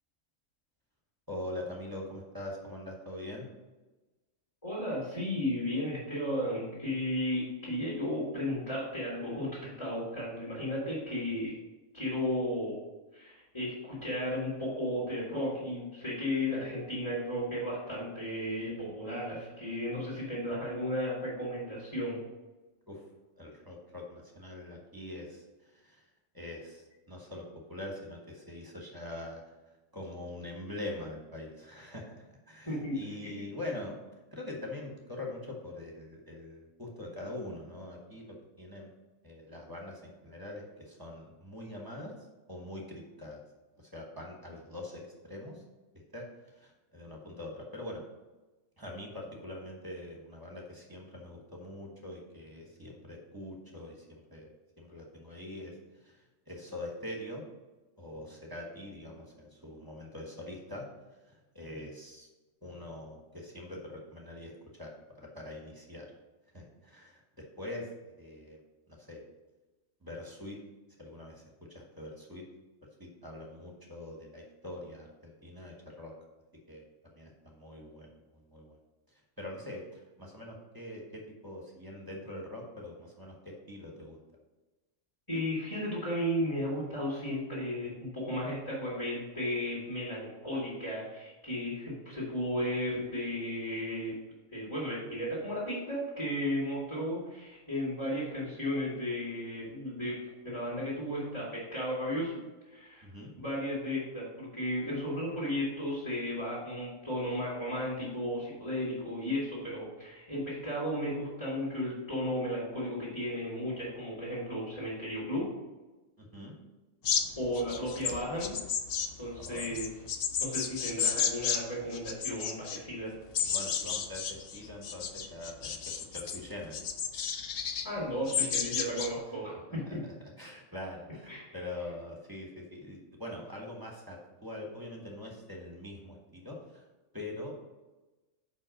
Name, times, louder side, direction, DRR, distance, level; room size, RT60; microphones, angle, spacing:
voice 1, 1.3-3.5 22.9-23.0 23.4-26.1 26.3-29.4 29.9-38.9 39.2-43.4 43.8-45.6 46.1-48.0 48.8-54.5 54.8-57.4 58.0-62.3 62.6-66.1 66.5-67.9 68.2-68.6 68.9-69.2 70.0-70.6 71.0-72.4 73.0-76.1 76.7-78.8 79.1-84.2 103.0-103.3 116.2-116.5 117.9-118.1 119.4-119.7 123.4-126.9 129.7-136.8 137.1-137.6, left 1 dB, 15° right, -1 dB, 1.3 m, -44 dB
voice 2, 4.6-11.6 11.9-12.8 13.1-22.2 32.6-33.0 33.2-33.3 85.3-94.2 94.5-102.3 102.7-103.1 103.3-115.5 117.4-118.6 119.2-119.9 120.4-123.1 127.8-130.0 131.3-131.6, left 1 dB, 15° left, -9 dB, 2.5 m, -34 dB
sound 1, 117.0-121.6 121.9-122.8 123.3-126.4 126.7-127.9 128.3-129.1, left 7 dB, 55° left, 0.8 m, -32 dB
5.4 x 5.2 x 6.4 m, 1.1 s
omnidirectional pair, 1.3 m